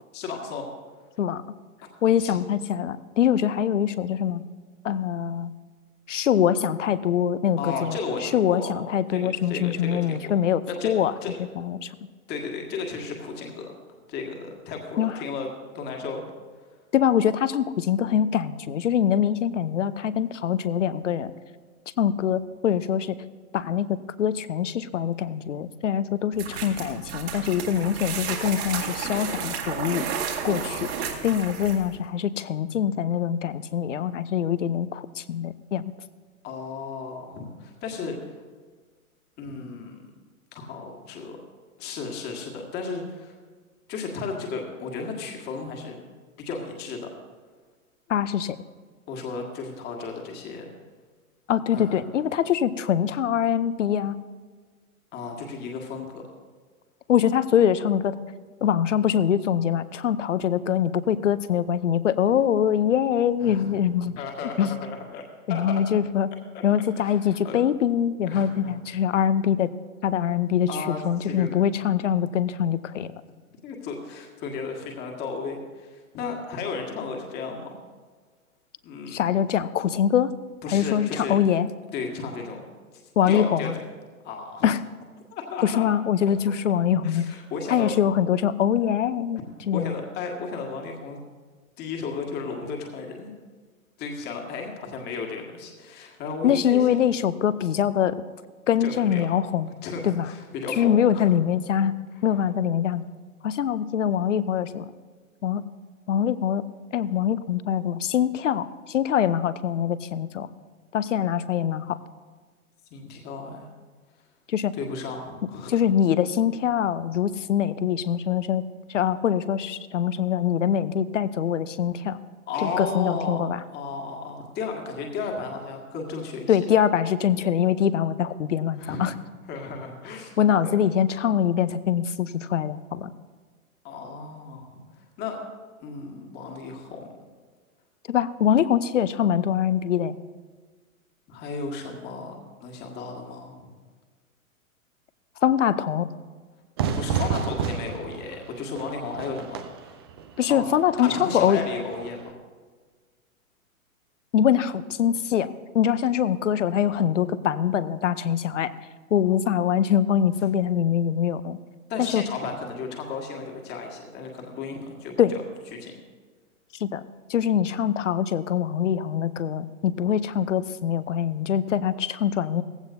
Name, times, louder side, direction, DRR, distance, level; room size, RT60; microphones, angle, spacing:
voice 1, 0.1-0.7 2.2-2.4 7.6-8.7 9.1-10.3 10.7-10.9 11.2-11.3 12.3-13.7 14.1-15.5 15.7-16.3 36.4-38.3 39.4-40.0 40.5-41.4 41.8-43.3 43.9-46.0 46.4-47.1 49.1-50.7 51.7-52.0 55.1-56.2 63.4-63.7 64.0-65.2 65.5-66.0 66.5-66.6 67.0-67.5 68.3-68.7 70.7-71.5 73.6-77.8 78.8-79.2 80.6-81.4 81.9-82.6 83.3-83.7 84.2-84.6 85.3-85.8 87.0-88.0 89.7-91.2 91.8-93.3 94.0-96.9 98.8-99.3 99.8-101.2 112.9-113.7 114.7-115.7 122.5-123.4 123.7-126.6 128.8-129.2 129.5-130.3 130.6-130.8 133.8-135.4 135.8-137.0 141.3-142.3 142.6-143.7 146.9-150.0 150.5-150.7 151.0-152.4 161.9-165.4 165.7-165.9, left 4 dB, 25° left, 1 dB, 1.7 m, -34 dB
voice 2, 2.0-4.4 4.8-5.5 6.1-11.1 11.6-11.9 15.0-15.2 16.9-21.3 22.0-23.2 23.5-30.0 30.4-30.9 31.2-35.8 48.1-48.6 51.5-54.2 57.1-58.2 58.6-64.1 64.6-64.7 65.5-66.3 66.6-69.7 70.0-73.1 79.1-80.3 80.7-81.7 83.2-83.7 84.6-84.8 85.6-87.2 87.7-89.4 89.7-89.9 96.4-98.2 98.7-99.7 100.0-100.3 100.7-101.9 102.2-103.0 103.4-104.9 105.4-105.7 106.1-106.6 106.9-110.5 110.9-112.0 114.5-114.8 115.7-118.6 118.9-122.2 122.6-123.6 126.5-129.1 130.4-133.1 138.1-140.1 145.4-146.1 150.4-151.6 154.3-158.7 159.1-161.6 162.0-162.2 165.2-165.3 166.8-167.0 167.3-172.6, left 9 dB, 60° left, 16 dB, 0.8 m, -23 dB
sound 1, 26.3-31.9, right 7 dB, 45° right, 2.0 m, -32 dB
Fire / Fireworks, 146.8-152.3, right 7 dB, 20° right, 0.4 m, -31 dB
18.0 x 15.5 x 2.7 m, 1.5 s
figure-of-eight pair, 115°, 43 cm